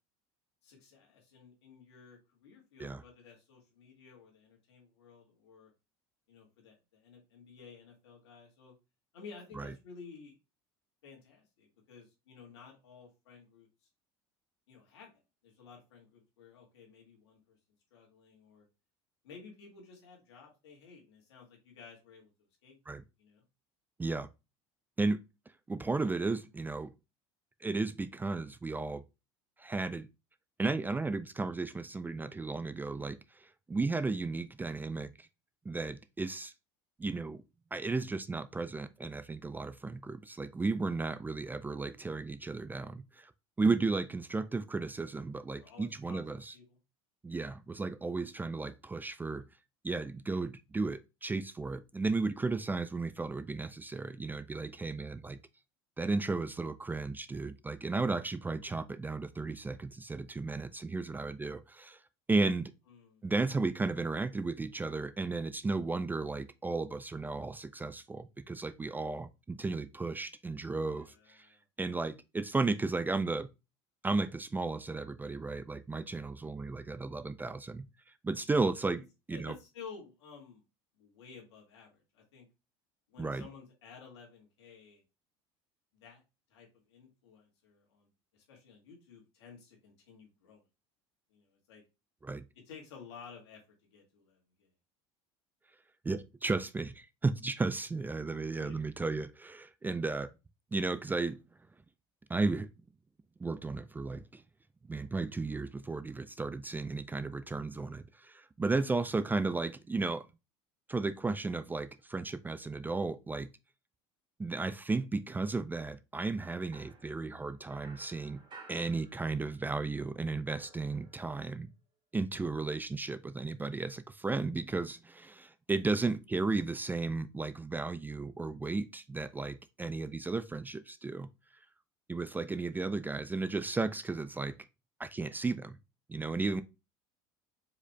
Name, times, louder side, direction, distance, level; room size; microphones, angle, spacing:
voice 1, 0.6-5.7 6.3-8.7 9.1-10.4 11.0-13.7 14.7-15.1 15.4-17.6 17.9-18.7 19.2-22.3 22.6-22.8 23.2-23.4 45.5-46.2 46.5-46.8 62.9-63.2 70.8-71.6 79.3-80.6 81.0-82.5 83.1-85.0 85.9-86.2 86.5-90.6 91.3-91.8 92.7-94.7 98.5-98.8 108.7-109.0, left 5 dB, 85° left, 1.8 m, -54 dB
voice 2, 25.7-26.9 27.6-29.0 29.6-30.1 30.6-35.3 35.7-36.5 37.0-37.4 37.7-43.3 43.6-46.5 47.2-49.4 49.8-55.4 56.0-62.0 62.3-62.7 63.2-71.5 71.8-73.5 74.0-77.9 78.2-79.0 79.3-79.5 83.2-83.5 92.2-92.5 96.0-100.3 100.7-101.4 102.3-102.7 103.4-104.4 104.9-110.3 110.9-113.5 114.4-118.4 118.7-121.7 122.1-131.3 132.1-134.6 135.0-135.8 136.1-136.6, right 3 dB, 15° right, 0.3 m, -34 dB
sound 1, 116.7-119.7 120.0-121.5, right 3 dB, 35° right, 1.9 m, -56 dB
4.9 x 4.3 x 2.2 m
hypercardioid pair, 90°, 14 cm